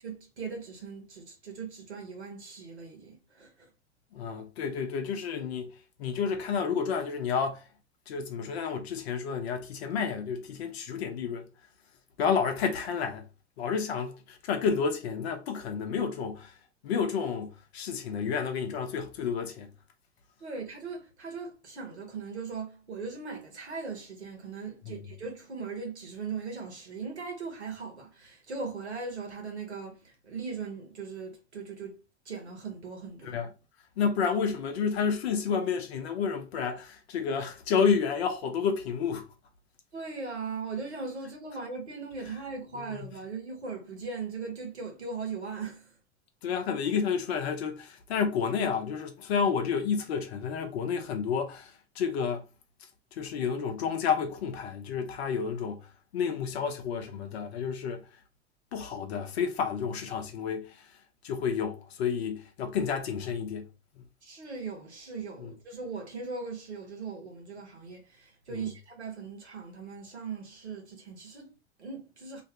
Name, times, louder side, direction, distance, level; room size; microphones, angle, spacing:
voice 1, 0.0-3.7 20.4-32.0 32.2-33.4 39.9-45.9 64.2-72.4, right 4 dB, 85° right, 1.1 m, -39 dB
voice 2, 4.1-7.6 8.1-11.5 12.2-13.3 13.6-16.6 16.8-19.7 24.9-25.1 33.2-33.5 34.0-39.3 42.8-43.1 46.4-52.5 53.1-55.9 56.1-58.1 58.7-60.9 61.2-63.7 64.0-64.1 65.4-65.5 68.5-68.7, left 6 dB, 70° left, 0.8 m, -30 dB
2.7 x 2.2 x 2.8 m
figure-of-eight pair, 80°, 33 cm